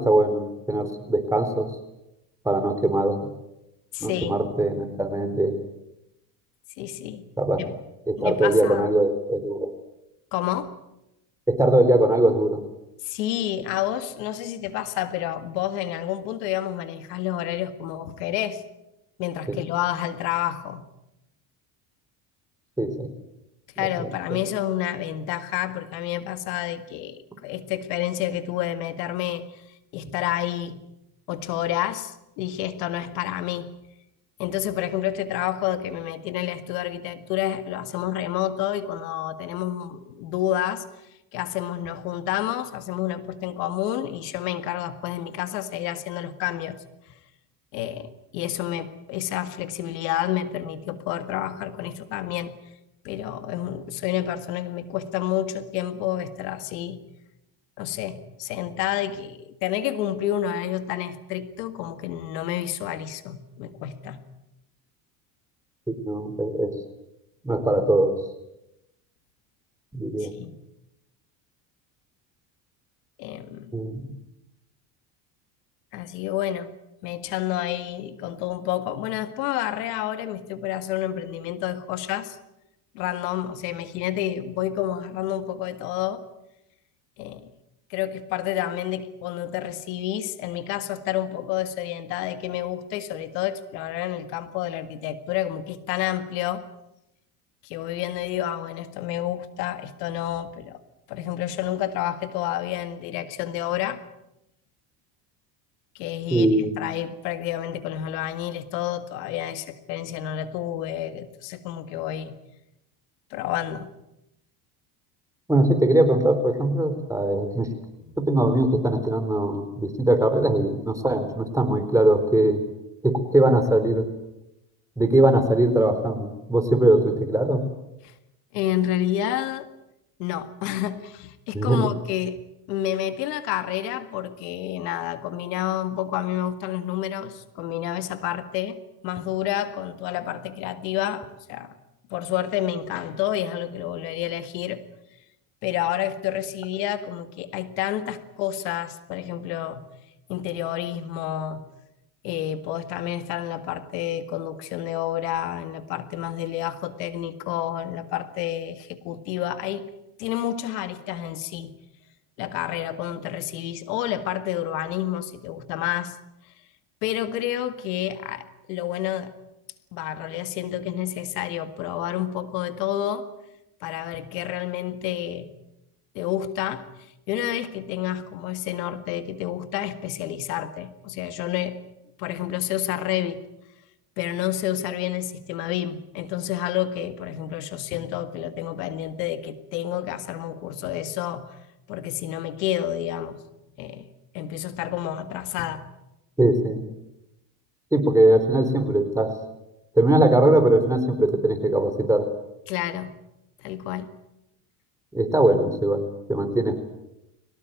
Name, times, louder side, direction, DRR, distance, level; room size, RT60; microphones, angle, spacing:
voice 1, 0.0-1.7 2.4-3.3 4.0-5.6 7.4-7.6 8.1-9.7 11.5-12.6 19.5-19.6 22.8-23.1 23.8-23.9 24.3-24.4 66.1-66.7 67.4-68.1 69.9-70.3 73.7-74.1 106.3-106.8 115.5-117.7 118.2-122.6 123.0-124.1 125.0-127.6 131.5-131.9 196.4-196.8 197.9-199.4 200.0-202.3 205.1-206.8, right 1 dB, 5° right, 8 dB, 3.9 m, -21 dB
voice 2, 3.9-4.4 6.8-7.2 7.6-7.7 8.2-8.9 10.3-10.7 13.0-18.6 19.2-20.9 23.8-29.6 29.9-30.8 31.3-33.8 34.4-40.9 41.3-46.8 47.7-52.6 53.0-57.0 57.8-64.2 70.2-70.6 73.2-73.7 75.9-76.7 77.0-82.4 82.9-86.2 87.2-87.5 87.9-96.6 97.6-100.8 101.1-104.0 106.0-112.4 113.3-113.9 118.0-118.3 128.0-128.1 128.5-129.7 130.2-132.4 132.7-138.8 139.0-141.7 142.1-144.8 145.6-149.9 150.3-151.6 152.2-159.8 160.2-161.8 162.4-166.2 167.0-169.3 169.9-173.3 173.8-175.5 176.2-176.9 177.3-181.8 182.2-183.5 184.2-191.6 191.9-193.4 193.8-194.1 194.3-195.9 202.7-203.1 203.6-204.1, left 12 dB, 85° left, 11 dB, 2.0 m, -29 dB
23.5 x 18.5 x 9.3 m, 0.88 s
supercardioid pair, 115°, 47 cm